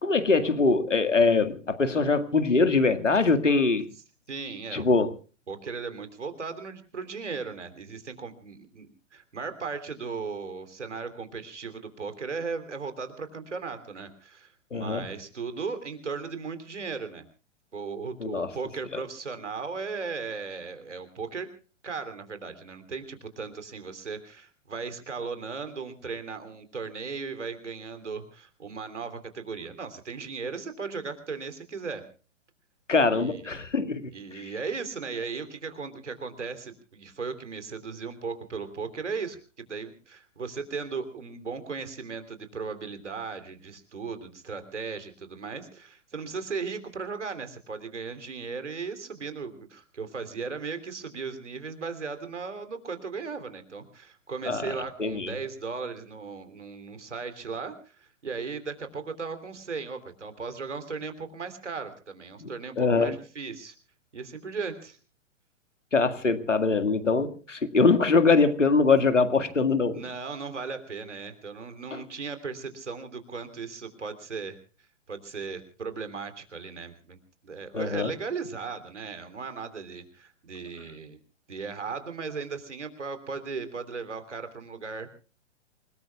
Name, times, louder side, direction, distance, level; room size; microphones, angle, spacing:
voice 1, 0.0-3.9 4.7-5.1 14.7-15.0 18.2-18.5 18.9-19.0 32.9-34.5 54.5-55.3 62.4-63.1 65.9-70.0 71.9-72.0 77.7-78.1, left 4 dB, 80° left, 2.1 m, -23 dB
voice 2, 4.3-5.1 5.5-17.2 17.7-21.5 21.8-32.0 33.1-33.5 34.1-63.7 64.1-65.0 69.9-74.6 75.1-77.2 77.4-81.2 81.5-85.1, right 5 dB, 70° right, 3.4 m, -37 dB
28.0 x 19.5 x 2.4 m
figure-of-eight pair, 115°, 36 cm